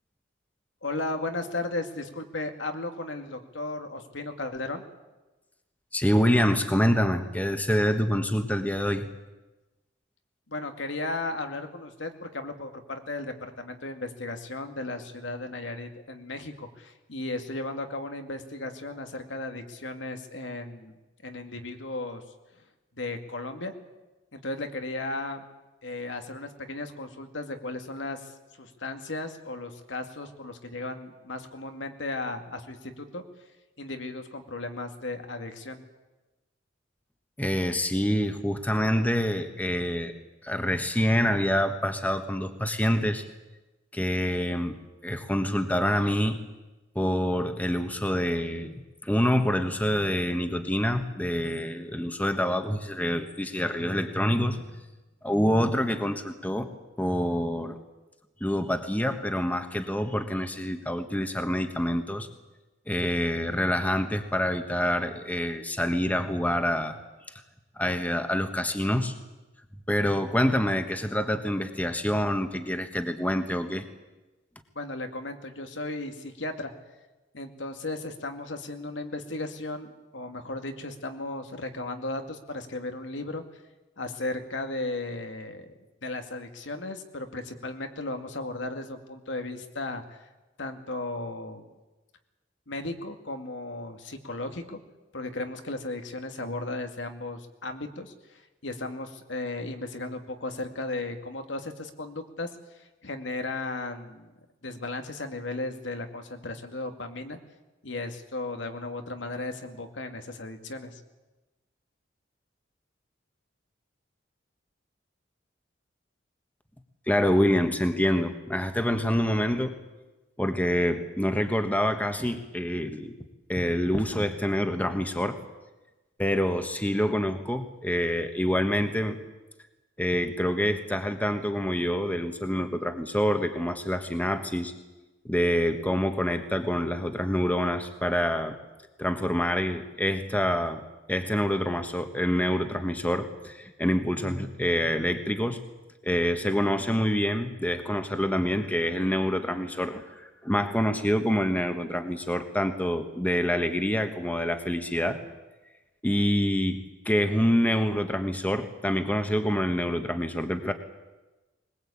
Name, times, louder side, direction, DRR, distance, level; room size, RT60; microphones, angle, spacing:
voice 1, 0.8-4.8 10.5-21.0 21.2-22.2 23.0-23.7 24.3-25.4 25.8-33.2 33.8-35.8 74.8-76.7 77.3-83.4 84.0-85.7 86.0-90.2 90.6-91.6 92.7-94.8 95.1-104.3 104.6-107.4 107.8-111.0, left 2 dB, 85° left, 6 dB, 2.2 m, -35 dB
voice 2, 5.9-9.1 37.4-40.1 40.4-43.2 43.9-46.4 46.9-48.7 49.0-54.6 55.2-56.7 57.0-57.8 58.4-62.3 62.9-67.0 67.8-69.2 69.9-73.8 117.1-119.7 120.4-123.1 123.5-125.4 126.2-129.2 130.0-134.7 135.2-138.5 139.0-140.8 141.1-145.6 146.0-155.2 156.0-160.7, equal, 10° left, 7 dB, 1.4 m, -26 dB
21.5 x 20.5 x 8.6 m, 1.1 s
head